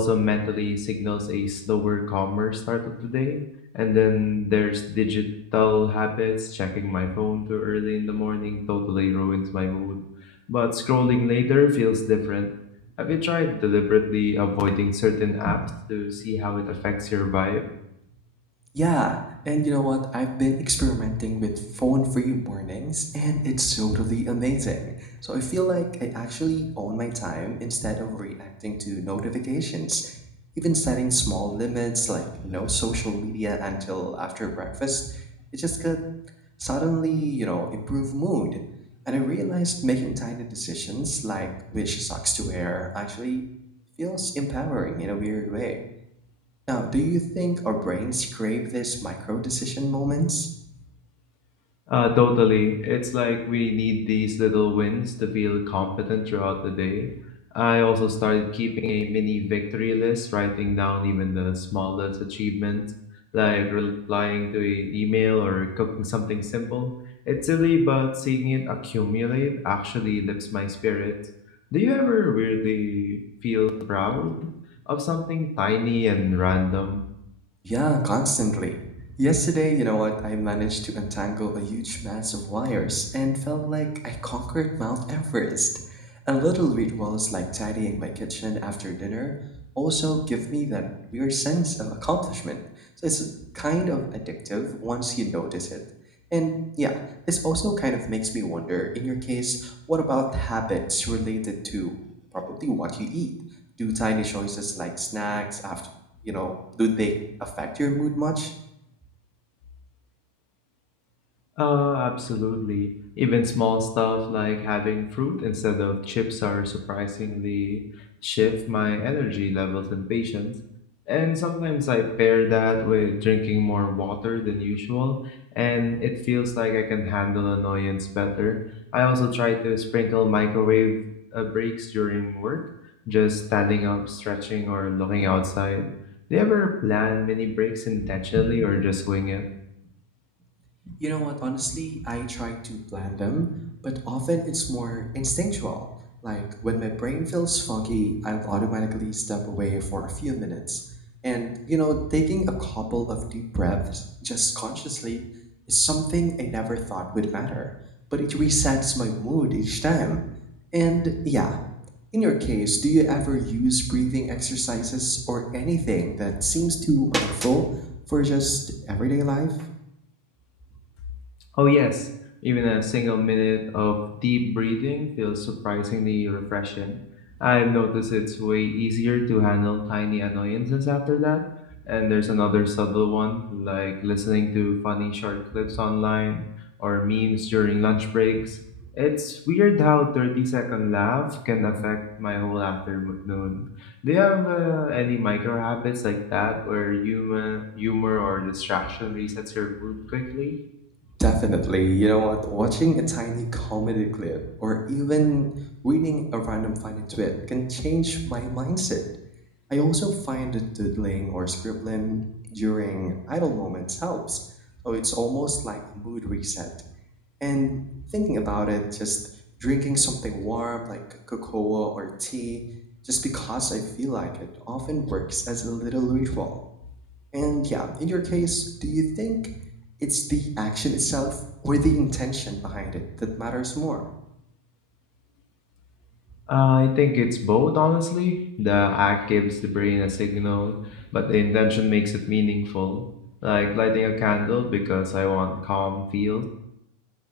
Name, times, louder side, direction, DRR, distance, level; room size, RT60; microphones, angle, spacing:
voice 1, 0.0-3.4 3.7-5.2 5.5-12.5 13.0-15.6 15.9-17.7 51.9-57.1 57.5-62.8 63.3-66.9 67.3-71.1 71.7-74.5 74.9-77.0 111.6-112.9 113.2-117.8 118.2-120.6 121.1-128.6 128.9-131.0 131.3-132.6 133.1-135.9 136.3-139.4 171.6-172.1 172.4-177.0 177.4-181.5 181.9-186.4 186.8-188.6 188.9-200.5 236.5-243.1 243.4-246.4, left 6 dB, 45° left, 5 dB, 1.0 m, -23 dB
voice 2, 18.7-30.2 30.6-35.2 35.5-36.0 36.6-38.7 39.1-43.5 44.0-45.8 46.7-50.5 60.7-60.8 77.6-89.3 89.8-95.8 96.3-96.9 97.3-101.9 102.3-103.3 103.8-105.8 106.2-108.5 140.8-146.0 146.2-151.0 151.2-155.2 155.7-157.7 158.1-160.3 160.7-161.7 162.1-169.7 185.5-185.6 201.2-209.2 209.7-212.2 212.5-214.4 214.8-216.7 217.4-217.8 218.1-219.2 219.6-221.0 221.3-222.6 223.0-224.3 224.7-226.6 227.3-229.7 230.0-234.0, right 1 dB, 10° right, 2 dB, 1.4 m, -26 dB
7.9 x 4.0 x 6.7 m, 0.78 s
supercardioid pair, 130°, 0 cm